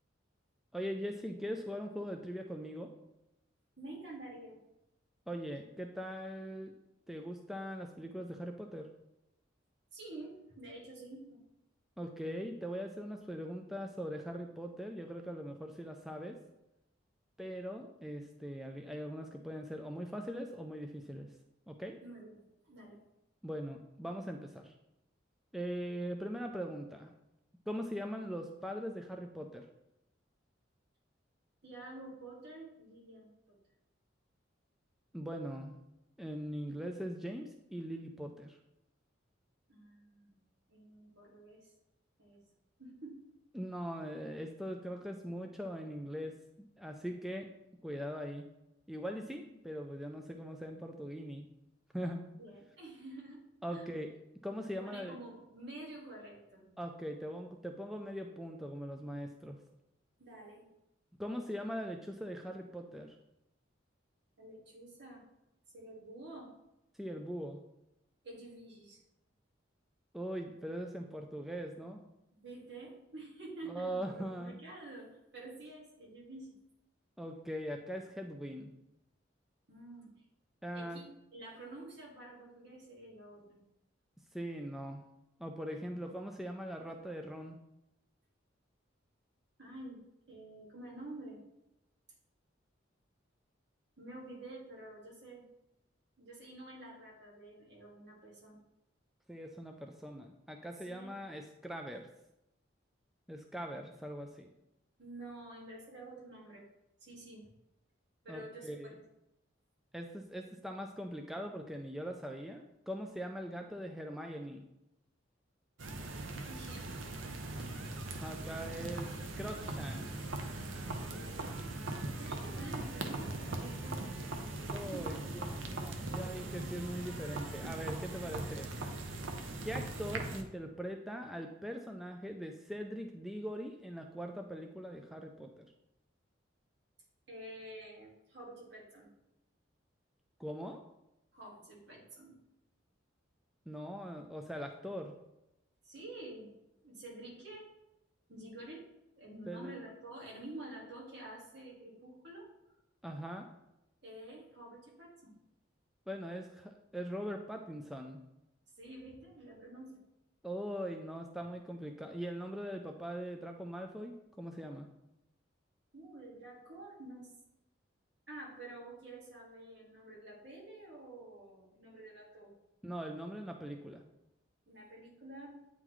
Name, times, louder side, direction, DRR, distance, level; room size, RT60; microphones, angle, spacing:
voice 1, 0.7-2.9 5.3-6.7 7.1-8.9 12.0-16.4 17.4-21.3 21.7-22.0 23.4-24.7 25.5-27.1 27.7-29.6 35.1-35.8 36.2-38.6 43.5-46.3 46.8-47.5 47.8-48.5 48.9-51.5 51.9-52.2 53.6-54.1 54.4-55.2 56.8-59.6 61.2-63.1 67.0-67.6 70.1-72.0 73.7-74.6 77.2-78.7 80.6-81.0 84.3-85.0 85.4-87.6 99.3-102.1 103.3-104.5 108.3-108.9 109.9-114.6 118.2-119.1 119.4-120.2 124.7-129.0 129.6-135.7 140.4-140.8 143.7-145.1 149.5-149.7 153.0-153.5 156.1-158.2 160.4-164.9 172.8-174.0, equal, ahead, 3 dB, 0.3 m, -41 dB
voice 2, 3.8-4.6 9.9-11.4 22.0-23.0 31.6-33.6 39.7-40.4 40.7-41.7 42.2-42.4 42.8-43.3 49.4-49.5 52.4-53.4 53.7-54.0 54.8-56.8 60.2-60.7 64.4-65.2 65.7-66.6 68.2-69.0 72.4-76.6 79.7-80.1 80.7-83.6 89.6-91.5 94.0-95.5 96.2-98.6 100.8-101.2 105.0-106.7 107.0-107.5 108.2-109.0 116.5-117.0 120.7-121.6 122.2-125.2 126.2-126.5 128.3-128.5 137.3-139.1 141.3-142.4 145.8-146.5 146.8-147.7 148.3-148.8 149.1-152.5 154.0-155.4 158.8-160.0 165.9-167.3 168.3-172.5 174.7-175.6, right 2 dB, 60° right, -3 dB, 1.9 m, -49 dB
sound 1, 115.8-130.4, right 2 dB, 85° right, 0.7 m, -40 dB
sound 2, 117.5-127.2, equal, 50° left, 0.8 m, -52 dB
8.9 x 3.8 x 3.1 m, 0.89 s
head